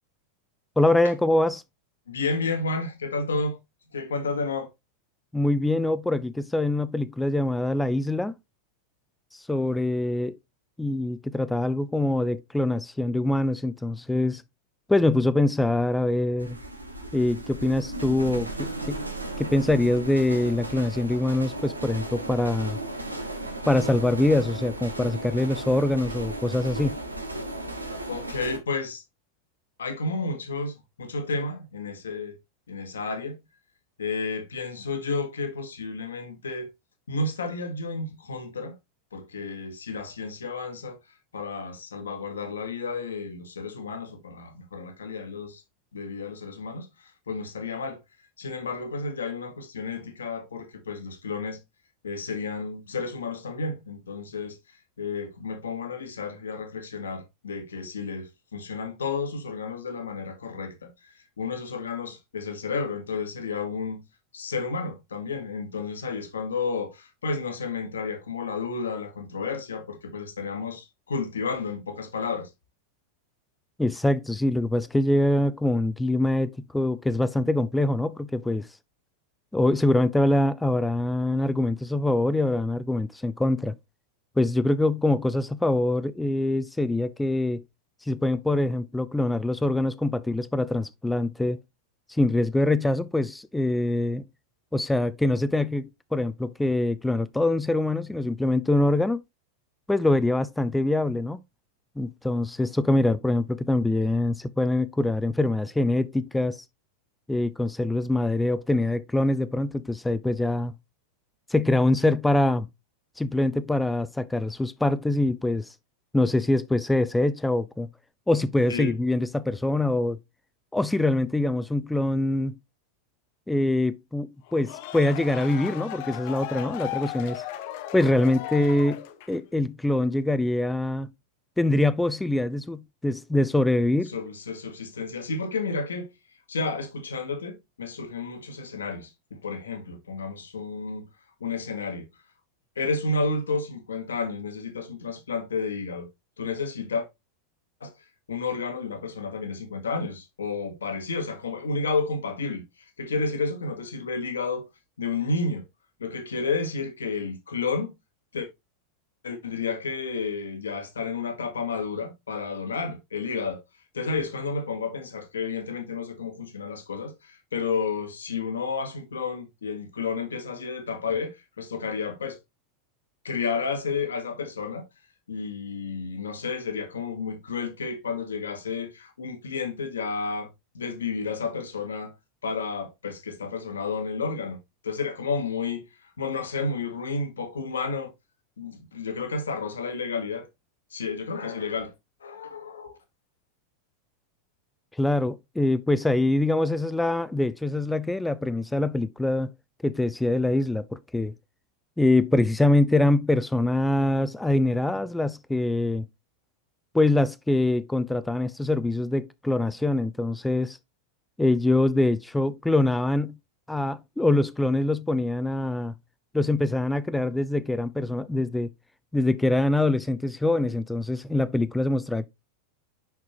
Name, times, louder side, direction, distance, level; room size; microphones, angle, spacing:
voice 1, 0.8-1.6 5.3-8.3 9.5-10.4 10.8-14.4 14.9-16.6 17.1-19.0 19.4-22.8 23.7-27.0 73.8-78.7 79.5-83.7 84.4-87.6 88.1-91.6 92.1-94.2 94.7-99.2 99.9-101.4 102.0-106.6 107.3-110.7 111.5-112.7 113.2-115.7 116.1-117.9 118.3-120.2 120.7-122.5 123.5-127.4 127.9-131.1 131.6-134.1 195.0-199.5 199.8-201.3 202.0-206.1 206.9-210.8 211.4-213.4 213.7-215.9 216.3-218.7 219.1-222.3, left 2 dB, 5° left, 0.4 m, -24 dB
voice 2, 2.1-3.6 3.9-4.7 28.1-29.0 29.8-32.4 32.7-33.4 34.0-36.7 37.1-38.7 39.1-41.0 41.3-45.6 45.9-48.0 48.4-51.6 52.0-54.6 55.0-64.0 64.3-72.5 118.7-118.9 134.1-136.1 136.5-141.0 141.4-142.1 142.8-146.1 146.4-147.1 147.8-147.9 148.3-154.7 155.0-155.6 156.0-157.9 158.3-158.5 159.2-163.6 163.9-172.4 173.2-174.8 175.3-180.5 180.7-182.1 182.4-184.6 184.8-188.1 188.6-190.5 190.9-191.9 192.2-193.0, left 4 dB, 70° left, 1.4 m, -31 dB
Steam train passing by, 16.4-28.6, right 2 dB, 80° right, 1.1 m, -35 dB
sound 1, 124.5-129.5, left 14 dB, 50° left, 0.7 m, -36 dB
5.9 x 5.8 x 2.9 m
figure-of-eight pair, 90°, 0 cm